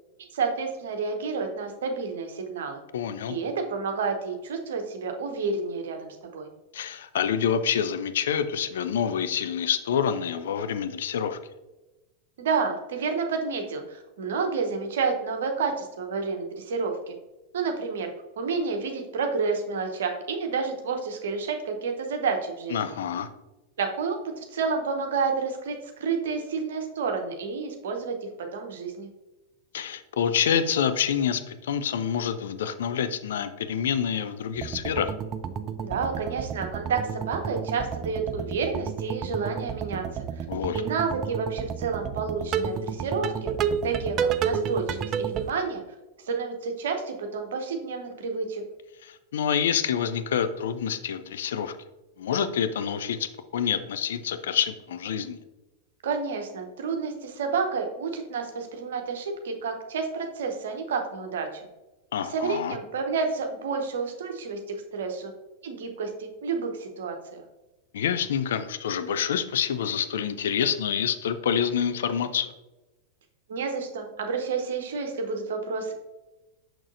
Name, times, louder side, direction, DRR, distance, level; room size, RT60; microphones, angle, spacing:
voice 1, 0.3-2.8 3.3-6.5 12.4-17.1 17.5-18.1 18.4-22.8 23.8-29.1 35.8-40.0 40.4-40.5 40.7-43.5 43.8-45.8 46.3-48.6 56.0-61.7 62.3-65.3 65.6-67.4 73.5-75.9, right 5 dB, 60° right, 5 dB, 0.9 m, -30 dB
voice 2, 2.9-3.4 6.7-11.4 22.7-23.3 29.7-35.2 40.5-40.8 49.0-51.8 52.2-55.4 62.1-62.8 67.9-72.5, left 8 dB, 60° left, 10 dB, 0.4 m, -27 dB
sound 1, 34.6-45.5, right 7 dB, 35° right, 0.4 m, -31 dB
6.2 x 6.2 x 2.6 m, 1.0 s
figure-of-eight pair, 90°, 0 cm